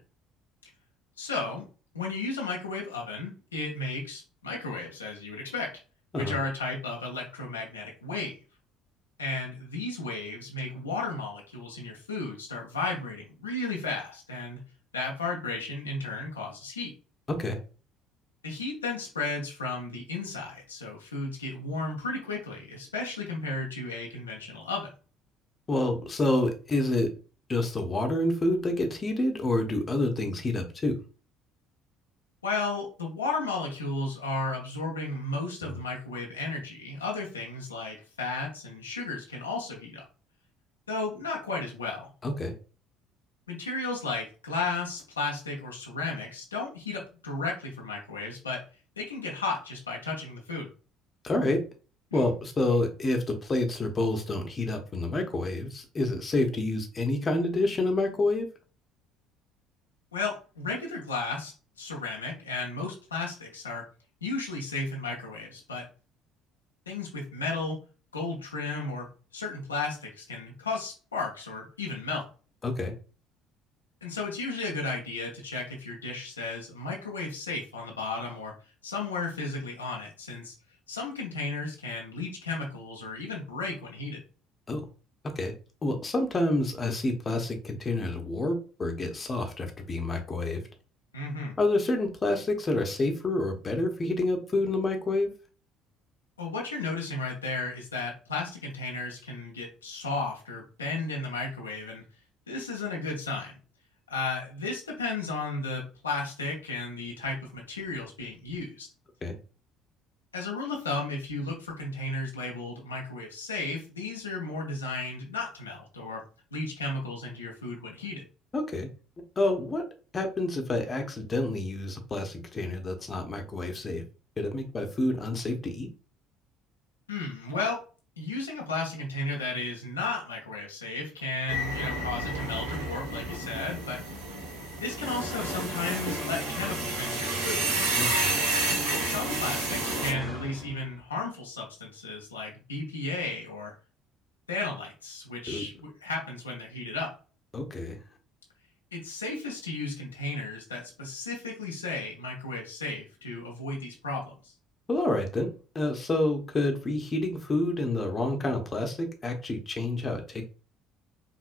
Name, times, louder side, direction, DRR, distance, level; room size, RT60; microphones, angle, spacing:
voice 1, 1.2-1.6 1.9-5.7 6.1-8.3 9.2-14.6 14.9-16.9 18.4-24.9 32.4-40.0 40.9-42.1 43.5-48.6 49.0-50.7 52.1-52.2 60.1-61.5 61.8-63.8 64.2-65.8 66.9-67.8 68.1-69.1 69.3-72.3 74.0-78.5 78.8-80.5 80.9-84.2 91.1-91.6 96.4-102.0 102.5-103.5 104.1-108.9 110.3-116.2 116.5-118.2 127.1-127.8 128.2-134.0 134.8-137.7 139.0-143.7 144.5-147.1 148.9-154.5, left 3 dB, 85° left, -1 dB, 0.8 m, -34 dB
voice 2, 25.7-27.1 27.5-30.9 35.6-35.7 42.2-42.5 51.2-51.6 52.1-58.5 72.6-72.9 84.7-84.8 85.4-85.5 85.8-90.6 91.6-95.3 109.2-109.3 118.5-118.9 119.4-119.8 120.1-124.0 124.4-125.9 138.0-138.1 145.5-145.7 147.5-148.0 154.9-155.5 155.7-160.4, left 2 dB, 30° left, 4 dB, 1.0 m, -28 dB
sound 1, 131.5-140.1, right 2 dB, 75° right, 1.0 m, -31 dB
sound 2, 135.0-141.0, left 1 dB, 10° right, 1.0 m, -37 dB
4.9 x 3.0 x 2.5 m, 0.37 s
figure-of-eight pair, 55°, 0 cm